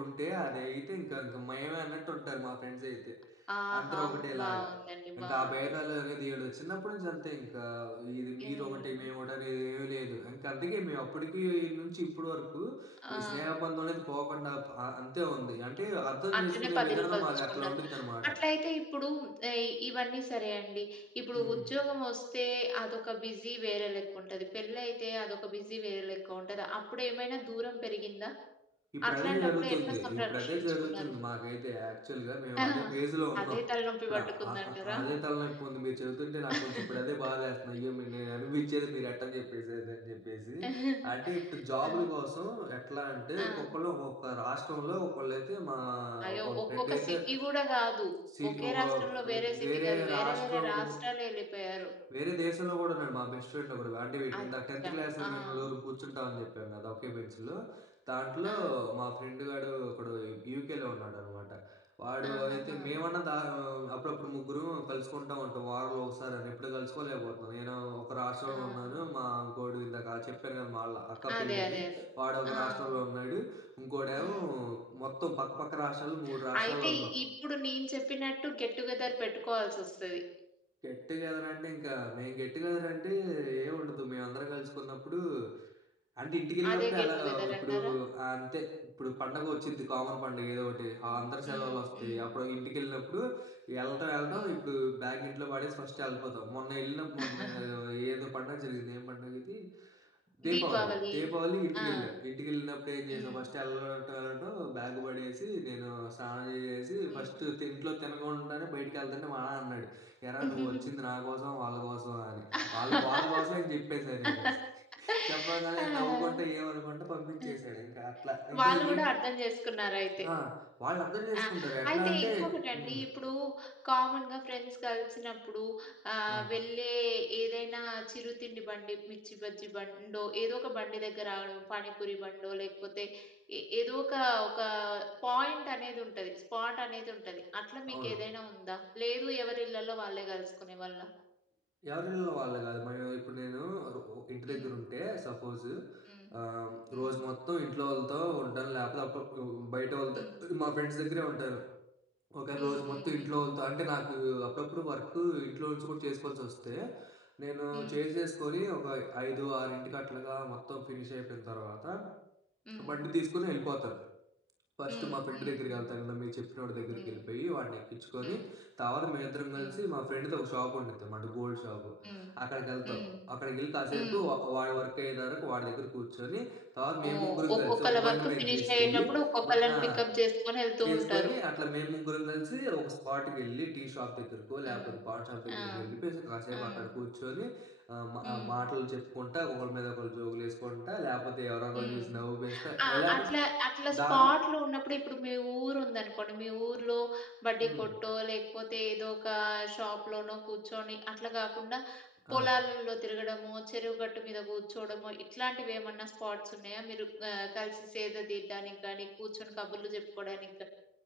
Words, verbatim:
ఉంటే అదైతే ఇంకా ఇంక మేమే అన్నట్టు ఉంటారు మా ఫ్రెండ్స్ అయితే. ఆహా! అందరూ ఒకటేలాగా. బావుందండి. ఇంకా ఆ బావుంది. భేదాలు అనేది ఏం లేదు. చిన్నప్పటి నుంచి అంతే ఇంకా ఇది హ్మ్. మీరొకటి, మేమొకటి అనేది ఏమీ లేదు. ఇంక అందుకే మేము అప్పటికి నుంచి ఇప్పటి వరకు ఈ ఆ! స్నేహబంధం అనేది పోకుండా ప అంతే ఉంది. అంటే అర్థం అట్లనే చేసుకునే విధానం మాది అట్లా పదిలపరుచుకున్నారు. ఉండిద్దనమాట. అట్లయితే ఇప్పుడు ఆహ్, ఇవన్నీ సరే అండి. ఇప్పుడు హ్మ్. ఉద్యోగమొస్తే అదొక బిజీ వేరే లెక్కుంటది. పెళ్లయితే అదొక బిజీ వేరే లెక్క ఉంటది. అప్పుడేమైనా దూరం పెరిగిందా? ఇప్పుడదే అట్లాంటప్పుడు ఎట్లా జరుగుతుంది. ఇప్పుడదే సంరక్షించుకున్నారు? జరుగుతుంది మాకైతే యాక్చువల్‌గా మేము అదే ఫేజ్‌లో ఉన్నాం. అదే తలనొప్పి ఇప్పుడు ఆహ్, ఆహ్, పట్టుకుందంటారా? అదే తలనొప్పి ఉంది. మీరు చెబుతుంటే నాకు కొంచెం ఇప్పుడు అదే బాధేస్తుంది. అయ్యో! మీరు నేను అనిపించేది మీరు ఎట్టా చెప్పేసేదని చెప్పేసి. అంటే ఇప్పుడు జాబుల ఆ! కోసం ఎట్లా అంటే ఆ! ఒక్కొక్కళ్ళు ఒక్కొక్క రాష్ట్రంలో ఒకళ్ళైతే మా అయ్యో! ఒక ఫ్రెండ్ ఒక్కొక్క అయితే సిటీ గూడా గాదు. సిటీ ఒకే ఒక రాష్ట్రంలో వేరే సిటీ వేరే గాదు. వేరే వేరే రాష్ట్రం రాష్ట్రాలే ఎళ్ళిపోయారు. వేరే దేశంలో గూడా ఉన్నాడు మా బెస్ట్ ఫ్రెండ్ ఒకడు. అంటే ఇందాక టెన్త్ అచ్చా! క్లాస్‌లో మేము ఆ! నలుగురం కూర్చుంటామని జెప్పాం గదా! ఒకే బెంచ్‌లో. దాంట్లో ఆ! మా ఫ్రెండ్ గాడు ఒకడు యూకేలో ఉన్నాడనమాట. వాడు అయితే ఆహాహా! మేమన్నా దా ఆహ్, అప్పుడప్పుడు ముగ్గురం కలుసుకుంటా ఉంటాం. వారంలో ఒకసారని. ఇప్పుడు కలుసుకోలేకపోతున్నాం. నేను ఒక రాష్ట్రంలో ఉన్నాను. ఆ! మా ఇంకోడు ఇందాక చెప్పాను గదా! మా ఆళ్ళ అక్క అదే. పెళ్ళని. అదే. అదే. వాడొక ఆ! రాష్ట్రంలో ఉన్నాడు. ఇంకోడేమో హ్మ్. మొత్తం పక్క పక్క రాష్ట్రాలు మూడు అయితే రాష్ట్రాల్లో ఉన్నాం. ఇప్పుడు నేను చెప్పినట్టు గెట్ టుగెదర్ పెట్టుకోవాల్సొస్తది. గెట్ టుగెదర్ అంటే ఇంకా మేము గెట్ టుగెదర్ అంటే ఏముండదు. మేమందరం కలుసుకున్నప్పుడు అంటే అదే ఇంటికెళ్ళినప్పుడే గెట్ అలా టుగెదర్ ఇప్పుడు అంటారా? ఆహ్, అంతే. ఇప్పుడు పండగ వచ్చిద్ది కామన్ పండుగ ఏదో ఒకటి. ఆహ్, హ్మ్. అందరి హ్మ్. సెలవులొస్తాయి. హ్మ్. అప్పుడు ఇంటికెళ్ళినప్పుడు ఎళ్ళటం, ఎళ్ళటం హ్మ్. ఇప్పుడు బ్యాగ్ ఇంట్లో పడేసి ఫస్ట్ ఎళ్ళిపోతాం. మొన్న ఎళ్ళినప్పుడు మొన్న ఏదో పండగ జరిగింది. ఏం పండగ ఇది? దీపావళి. దీపావళి. దీపావళి ఆ! ఇంటికెళ్ళాం. ఇంటికెళ్ళినప్పుడు ఏం చేసాం హ్మ్. ఫస్ట్ ఎళ్ళటం, ఎళ్ళటం బ్యాగ్ పడేసి నేను స్నానం చేసేసి హ్మ్. ఫస్ట్ తి ఇంట్లో తినకుండానే బయటికెళ్తుంటే మా నాన్న అన్నాడు. "ఏరా నువ్వొచ్చింది నా కోసం, వాళ్ళ కోసమా" అని. వాళ్ళకి వాళ్ళ కోసమే అని చెప్పేసా నేను. చెప్పంగానే ఆ! నవ్వుకుంటా ఏమనకుండా పంపించేసాడు. ఇంకా అట్లా. ఇంకా వాళ్ళు గూడా ఏంటి అర్థం జేసుకున్నారయితే. ఆ! వాళ్ళు అర్థం ఆ! చేసుకుంటారు. ఎట్లా అయితే అంటే ఇంకొకటండి. హ్మ్. ఇప్పుడు కామన్‌గా ఫ్రెండ్స్ కలిసినప్పుడు ఆహ్, ఆ! వెళ్ళే ఏదైనా చిరుతిండి బండి, మిర్చి బజ్జీ బండో, ఏదో ఒక బండి దగ్గర ఆగడం, పానీపూరి బండో లేకపోతే ఏ ఏదో ఒక, ఒక పాయింట్ అనేదుంటది. స్పాట్ అనేదుంటది. అట్లా అవును. మీకేదైనా ఉందా? లేదు ఎవరిళ్ళలో వాళ్ళే గలుసుకునేవాళ్ళా? ఎవరిళ్ళలో వాళ్ళు గాదు. మేము ఇప్పుడు నేను రో ఇంటి హ్మ్. దగ్గరుంటే సపోజ్ హ్మ్. ఆహ్, హ్మ్. రోజు మొత్తం ఇంట్లో వాళ్ళతో ఉంటాను. లేపోతే అప్పుడు బయట వాళ్ళతో హ్మ్. మా ఫ్రెండ్స్ దగ్గరే ఉంటాను. ఒకవేళ హ్మ్. రోజు హ్మ్. మొత్తం హ్మ్. ఇంట్లో వాళ్ళతో అంటే నాకు అప్పుడప్పుడు వర్క్ ఇంట్లో నుంచి కూడా చేసుకోవాల్సొస్తే, నేను హ్మ్. చేసేసుకొని ఒక ఐదు, ఆరుకి అట్లాగా మొత్తం ఫినిష్ అయిపోయిన తర్వాత హ్మ్. బండి తీసుకొని ఎళ్ళిపోతాను. ఫస్ట్ హ్మ్. మా ఫ్రెండ్ హ్మ్. హ్మ్. దగ్గరికెళ్తాను. ఇందాక మీకు చెప్పినోడి హ్మ్. దగ్గరికెళ్ళిపోయి వాడినెక్కించుకొని, హ్మ్. తర్వాత మేమిద్దరం హ్మ్. కలిసి మా ఫ్రెండ్‌ది ఒక షాప్ ఉండిద్దనమాట గోల్డ్ షాపు. హ్మ్. అక్కడికెళ్తాం. హ్మ్. అక్కడికెళ్ళి కాసేపు హ్మ్. వా వాడి వర్క్ అయ్యేదారకు వాడి దగ్గర కూర్చొని, తర్వాత మేము ఓహ్! ముగ్గురం కలిసి ఒక్కొక్కళ్ళ ఒక బండి వర్క్ మీద ఫినిష్ తీసుకెళ్ళి అయ్యేటప్పుడు మ ఆ! ఒక్కొక్కళ్ళని పికప్ చేసుకొని ఎళ్తూ ఉంటారు. చేసుకొని అట్లా మేము ముగ్గురం కలిసి ఒక స్పాట్‌కెళ్ళి టీ షాప్ దగ్గరకో, హ్మ్. లేపోతే పాన్ షాప్ ఆ! దగ్గరికో ఎళ్ళిపోయి కాసేపు అక్కడ హ్మ్. కూర్చొని ఆహ్, మా ఆహ్, హ్మ్. మాటలు చెప్పుకుంటా, ఒకళ్ళ మీద ఒకళ్ళు జోకులేసుకుంటా, లేపోతే ఎవరో ఒకళ్ళు హ్మ్. చూసి నవ్వు ఆ! లేపోతే అట్లా అట్లా దారి స్పాట్‌లో ఉన్నప్పుడు ఇప్పుడు మీ ఊరుందనుకోండి. మీ ఊర్లో బడ్డీ హ్మ్. కొట్టో, లేకపోతే ఏదో ఒక షాప్‌లోనో కూర్చొని అట్లా గాకుండా ఆ! పొలాలలో తిరగడమో, చెరువు గట్టు మీద కూర్చోవడమో ఇట్లాంటివేమన్నా స్పాట్స్ ఉన్నాయా? మీరు ఆహ్, కలిసి సేద తీరడానికి గాని, కూర్చొని కబుర్లు చెప్పుకోవడానికి గాని?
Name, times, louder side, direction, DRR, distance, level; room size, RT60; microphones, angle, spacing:
voice 1, 0.0-3.2 3.7-4.7 5.2-18.2 21.3-21.6 28.9-33.6 34.1-47.2 48.3-51.0 52.1-71.8 72.2-77.1 80.8-85.7 86.2-88.7 89.0-100.1 100.4-112.4 112.7-114.5 115.0-119.0 120.2-120.5 120.8-122.5 122.7-123.0 126.3-126.5 137.9-138.2 141.8-146.0 146.3-151.6 152.3-162.1 162.8-164.0 164.8-179.1 179.4-180.0 180.8-193.3 194.0-194.3 197.6-197.8 202.3-202.5, equal, 20° right, 1 dB, 3.5 m, -37 dB
voice 2, 3.5-5.5 8.4-9.1 13.0-13.5 16.3-17.2 17.5-28.3 29.0-29.8 30.0-31.0 32.6-33.0 33.3-35.1 36.5-37.0 40.6-41.1 41.8-42.1 43.4-43.8 46.2-48.1 48.4-51.9 54.3-54.5 54.8-55.7 58.4-58.8 62.2-63.0 68.5-69.0 71.3-72.0 72.5-73.0 74.2-74.5 76.3-80.2 86.6-88.0 91.1-91.2 91.5-92.2 94.3-94.6 97.2-97.7 100.4-101.3 101.7-102.1 103.1-103.5 107.1-107.4 110.4-110.9 112.5-113.4 114.2-114.5 115.1-116.4 117.4-117.7 118.5-120.3 121.3-141.1 144.5-144.8 146.1-146.3 146.9-147.2 150.2-150.3 152.6-153.3 157.7-158.0 162.7-163.0 164.9-165.8 166.9-167.2 168.2-168.5 169.6-169.8 172.0-172.3 172.8-173.2 173.9-174.3 177.0-181.2 184.7-185.0 185.5-185.9 186.5-186.9 188.2-188.6 191.8-192.2 192.5-210.6, equal, 5° left, 1 dB, 4.0 m, -36 dB
29.0 x 19.5 x 4.7 m, 0.75 s
head